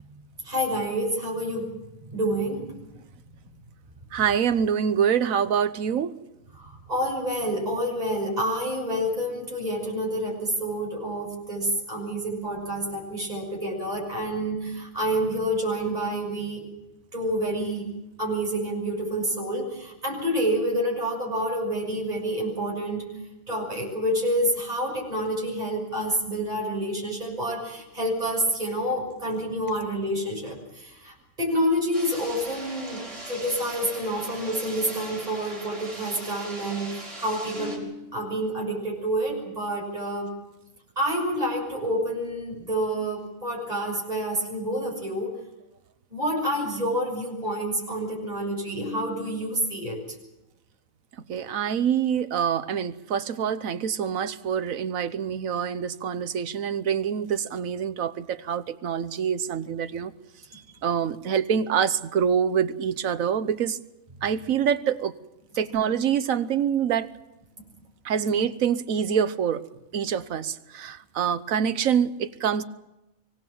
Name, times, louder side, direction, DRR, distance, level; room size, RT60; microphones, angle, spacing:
voice 1, 0.4-1.7 2.1-2.8 6.6-16.6 17.1-17.9 18.2-23.0 23.5-40.3 41.0-45.3 46.1-50.0, right 1 dB, 30° right, -2 dB, 6.5 m, -28 dB
voice 2, 4.1-6.1 51.3-60.1 60.5-63.8 64.2-65.1 65.6-67.1 68.0-69.6 69.9-72.6, right 8 dB, 75° right, 14 dB, 1.4 m, -25 dB
Floor sanding, 31.9-37.8, right 1 dB, 60° right, 5.3 m, -40 dB
24.5 x 19.0 x 7.4 m, 0.95 s
omnidirectional pair, 1.4 m